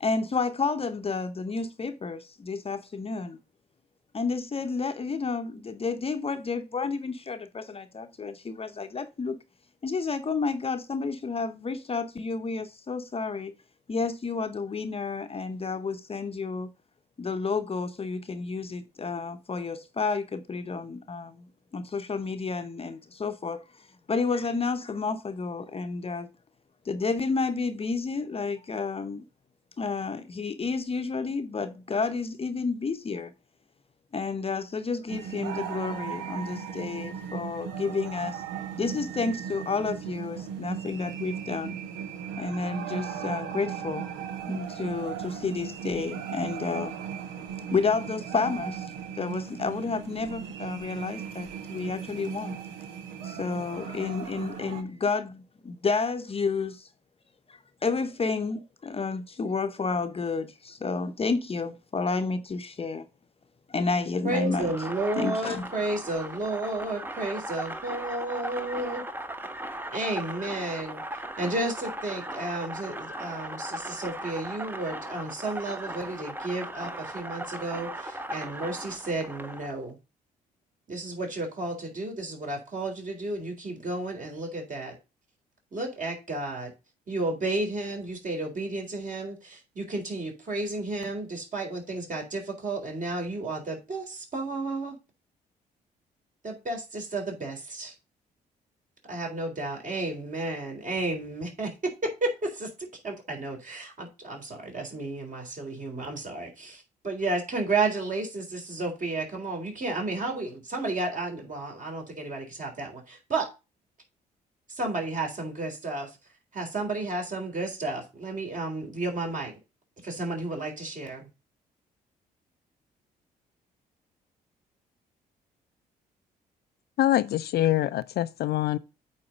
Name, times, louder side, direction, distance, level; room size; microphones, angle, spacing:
voice 1, 0.0-3.4 4.1-9.4 9.8-13.5 13.9-16.7 17.2-21.5 21.7-26.3 26.8-29.2 29.8-33.3 34.1-38.4 38.8-41.8 42.4-44.1 44.5-46.9 47.7-52.6 53.2-56.9 57.5-63.1 63.7-64.7 65.2-65.6, left 4 dB, 30° left, 0.8 m, -30 dB
sound 1, 35.1-54.8, right 8 dB, 70° right, 1.1 m, -37 dB
voice 2, 64.2-69.0 69.9-80.0 80.9-85.0 85.7-86.7 87.1-95.0 96.4-97.9 99.1-113.5 114.7-116.2 116.5-119.5 120.0-121.3, right 2 dB, 40° right, 3.9 m, -32 dB
sound 2, 64.5-79.7, right 1 dB, 10° right, 0.9 m, -38 dB
voice 3, 127.0-128.8, left 14 dB, 55° left, 0.5 m, -24 dB
8.6 x 4.3 x 5.1 m
figure-of-eight pair, 45°, 20 cm